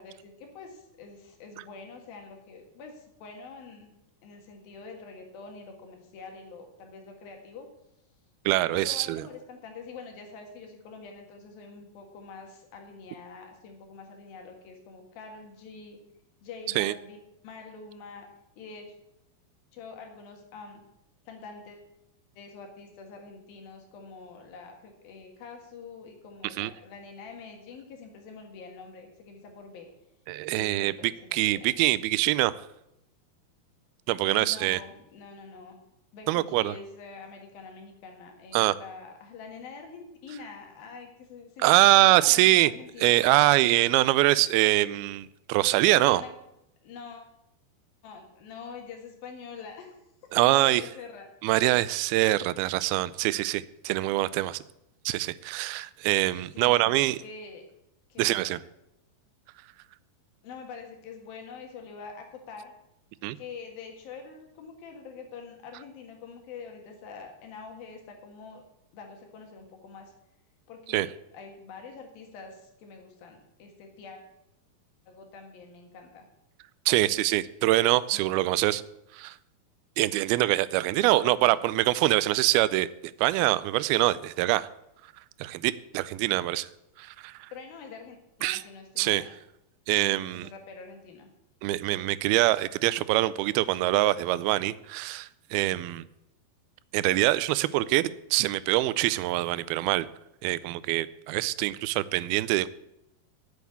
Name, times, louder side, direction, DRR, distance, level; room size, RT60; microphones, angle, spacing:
voice 1, 0.0-7.7 8.7-16.0 16.4-17.2 17.4-18.3 18.6-18.9 19.7-20.8 21.3-21.9 22.4-29.9 30.6-31.7 34.4-35.8 36.1-43.2 46.0-46.3 46.8-47.3 48.0-49.9 50.2-51.3 56.5-57.6 58.1-58.6 60.4-62.7 63.4-68.6 68.9-70.1 70.7-74.3 75.1-76.3 78.1-78.3 81.0-81.7 87.5-89.3 90.3-91.3, left 5 dB, 75° left, 3 dB, 3.6 m, -45 dB
voice 2, 8.5-9.2 16.8-16.9 26.6-26.7 30.3-32.5 34.1-34.8 36.3-36.8 38.5-38.7 41.6-42.7 43.0-46.2 50.3-50.8 51.4-54.6 55.1-57.2 58.2-58.6 63.2-63.4 70.9-71.1 76.9-78.8 79.1-79.4 80.0-82.9 83.2-84.7 85.4-86.7 87.0-87.5 88.4-88.6 89.0-89.2 89.9-90.5 91.6-96.0 96.9-100.1 100.4-102.7, right 17 dB, 90° right, 17 dB, 2.5 m, -24 dB
8.5 x 8.2 x 8.3 m, 0.85 s
omnidirectional pair, 4.3 m